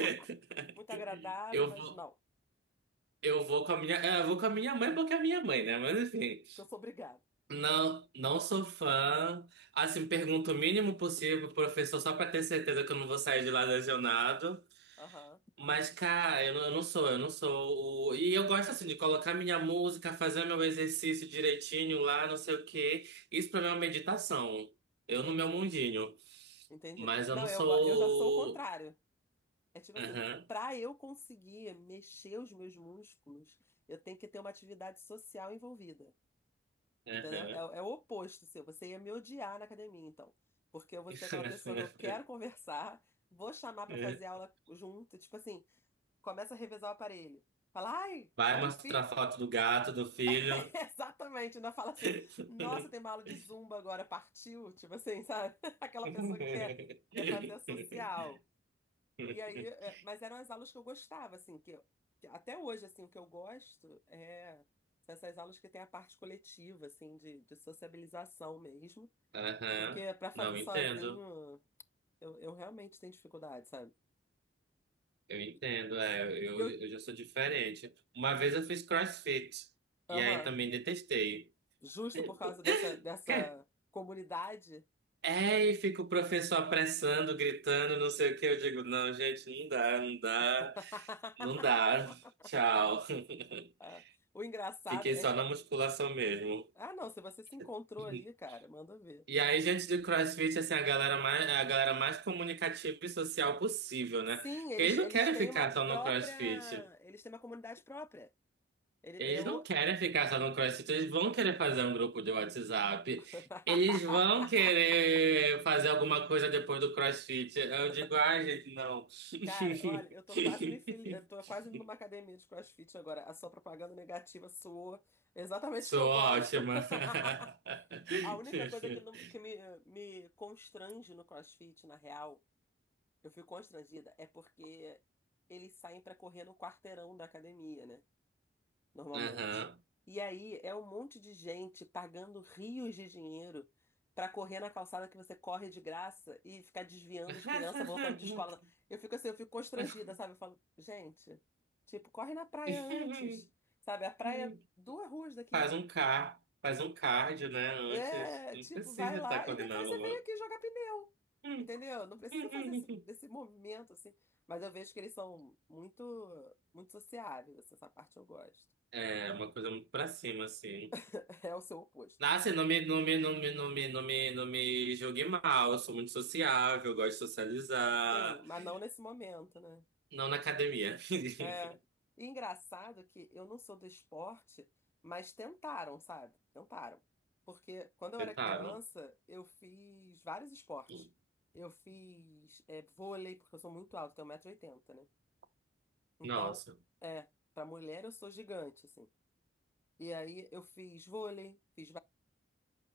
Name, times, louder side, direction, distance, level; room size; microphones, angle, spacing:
voice 1, 0.0-1.0 1.5-1.9 3.2-6.6 7.5-14.6 15.6-24.7 25.1-26.6 27.0-28.6 30.0-30.4 37.1-37.6 41.1-42.2 43.9-44.2 48.4-50.7 52.0-52.8 53.3-53.4 56.0-56.8 57.2-58.0 59.2-59.6 69.3-70.0 70.4-71.2 75.3-79.7 80.1-81.4 82.1-83.0 83.3-83.5 85.2-90.7 91.4-92.2 92.5-93.7 94.9-96.7 98.1-98.2 99.3-104.5 104.8-106.8 109.2-113.4 113.7-120.0 120.3-120.8 121.1-121.2 125.9-129.3 139.1-139.7 147.3-148.4 149.8-149.9 152.7-153.4 154.2-154.5 155.5-156.4 156.6-158.3 158.5-160.1 161.4-161.7 162.3-163.0 168.9-170.9 172.2-178.4 180.1-181.6 188.2-188.8 190.9-191.0 196.2-196.6, right 5 dB, 60° right, 0.7 m, -33 dB
voice 2, 0.8-2.1 6.6-7.2 15.0-15.4 25.1-25.6 26.7-28.9 29.7-30.2 30.5-33.6 33.9-36.1 37.2-40.3 40.7-43.0 43.3-45.6 46.2-47.4 47.7-49.0 50.3-52.1 52.5-56.7 57.2-58.4 59.3-61.8 62.2-64.6 65.1-69.1 69.8-71.6 72.2-73.9 76.5-76.8 80.1-80.5 81.8-83.6 83.9-84.8 90.6-91.8 92.1-92.2 93.8-94.0 94.3-95.3 96.8-99.2 104.4-108.3 109.0-109.6 113.3-114.7 119.4-125.0 125.4-127.5 128.2-132.4 133.2-135.0 135.5-138.0 138.9-139.6 140.1-143.7 144.2-148.6 148.9-151.4 151.9-153.4 153.9-155.7 157.9-161.1 161.6-162.8 163.1-164.1 164.5-168.6 170.9-172.2 178.1-179.8 181.4-181.8 182.2-184.7 185.0-187.0 187.5-191.1 191.5-195.1 196.2-196.6 197.0-197.3 197.6-199.1 200.0-202.0, left 2 dB, 15° left, 0.4 m, -45 dB
8.6 x 5.9 x 2.9 m
head